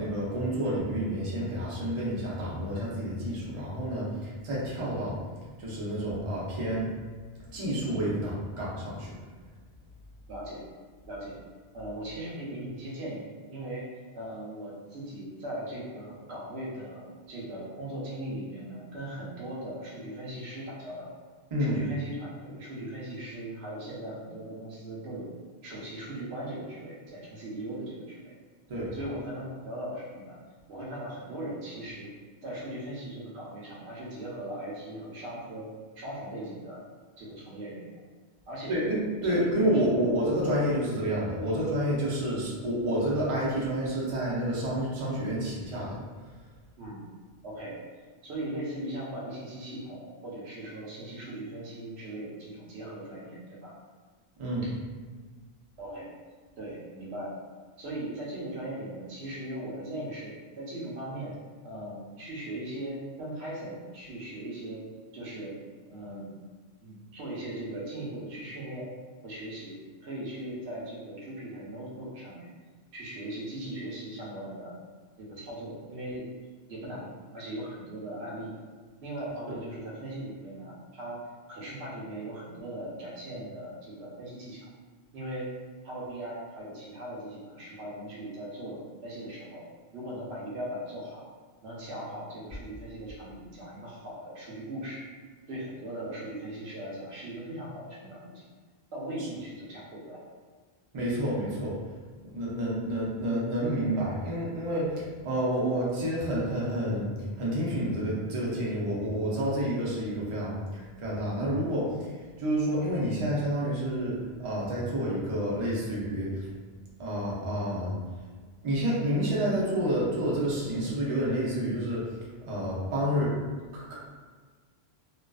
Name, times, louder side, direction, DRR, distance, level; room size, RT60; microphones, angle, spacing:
voice 1, 0.0-5.2 5.6-6.9 7.5-9.2 21.5-21.8 28.7-28.9 38.7-46.0 54.4-54.7 79.5-79.6 99.2-99.3 100.9-101.8 102.2-116.5 117.0-117.9 118.6-122.1 122.4-123.3 123.7-123.9, equal, 40° right, -5 dB, 0.5 m, -29 dB
voice 2, 10.3-10.6 11.1-11.4 11.7-13.9 14.1-21.1 21.6-25.3 25.6-28.3 28.9-30.4 30.7-32.1 32.4-35.7 36.0-36.8 37.2-37.9 38.5-38.8 39.2-40.0 46.8-47.0 47.4-47.8 48.2-53.7 54.6-54.7 55.8-56.1 56.6-57.4 57.8-61.3 61.6-64.8 65.1-65.6 65.9-66.3 66.8-68.9 69.2-72.5 72.9-74.7 75.2-76.3 76.7-78.6 79.0-81.2 81.5-84.7 85.1-85.5 85.8-89.6 89.9-91.3 91.6-95.0 95.5-98.5 98.9-100.2, right 1 dB, 85° right, -5 dB, 0.9 m, -39 dB
2.5 x 2.3 x 2.2 m, 1.5 s
omnidirectional pair, 1.1 m